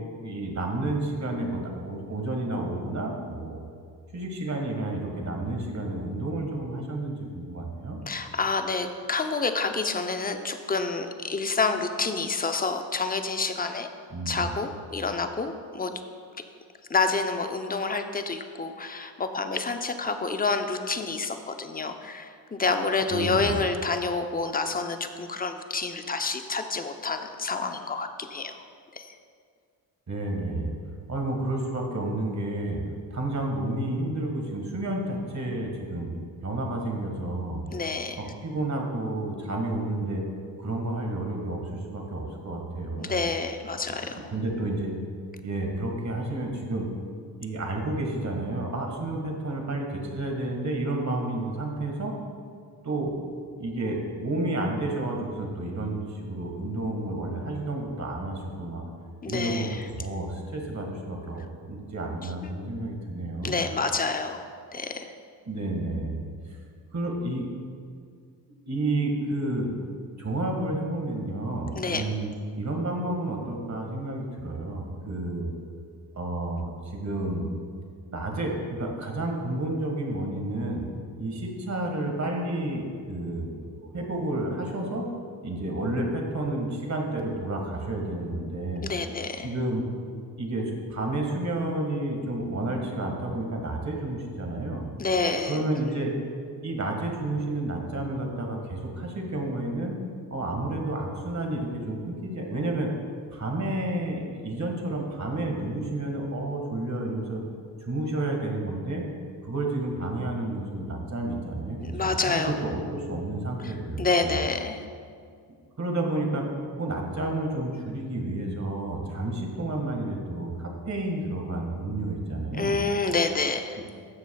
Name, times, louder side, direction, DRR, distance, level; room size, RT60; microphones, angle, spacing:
voice 1, 0.0-3.6 4.1-8.0 14.1-14.5 23.1-23.5 30.1-30.7 31.1-32.8 33.1-37.6 38.2-40.2 40.6-43.2 44.2-44.9 45.4-46.9 47.4-52.2 52.8-53.1 53.6-58.8 59.3-59.7 59.9-61.4 61.7-63.6 65.5-66.2 66.5-66.6 66.9-67.5 68.7-69.7 70.2-72.3 72.6-75.5 76.2-77.5 78.1-80.8 81.2-85.1 85.4-88.9 89.4-89.8 90.4-94.8 95.5-96.1 96.6-100.0 100.3-102.9 103.3-107.4 107.8-109.1 109.4-114.4 115.8-116.5 116.8-122.8, right 2 dB, 35° right, 1 dB, 1.8 m, -30 dB
voice 2, 8.1-13.9 14.3-16.0 16.9-28.6 28.9-29.1 37.7-38.2 43.0-44.3 59.2-59.9 62.2-62.6 63.4-65.1 71.7-72.1 88.8-89.5 95.0-95.6 111.8-112.7 113.6-114.9 122.5-123.8, left 4 dB, 20° left, 7 dB, 0.7 m, -28 dB
13.0 x 7.0 x 2.3 m, 2.2 s
supercardioid pair, 55°, 45 cm